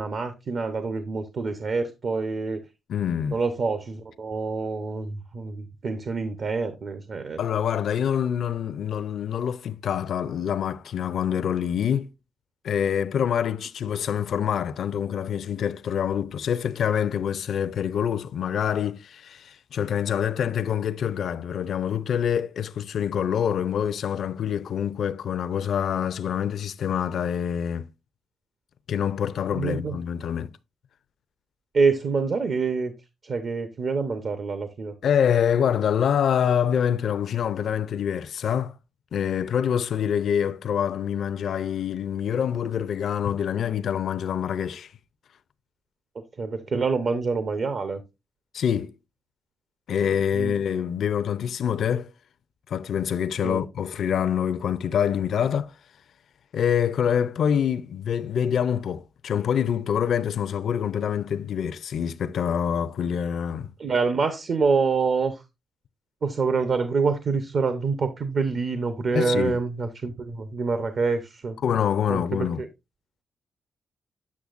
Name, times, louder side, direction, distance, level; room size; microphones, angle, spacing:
voice 1, 0.0-2.6 3.3-7.4 29.5-29.9 31.7-32.9 33.2-34.9 46.4-48.0 50.3-50.6 53.4-53.7 63.8-65.4 66.2-71.6 72.1-72.7, right 4 dB, 55° right, 0.8 m, -26 dB
voice 2, 2.9-3.4 7.4-12.1 12.6-27.8 28.9-30.5 35.0-38.7 39.1-44.9 48.5-48.9 49.9-52.1 52.7-55.7 56.5-63.7 69.1-69.5 71.6-72.6, left 8 dB, 70° left, 0.5 m, -26 dB
8.4 x 6.2 x 2.5 m
cardioid pair, 85°, 0 cm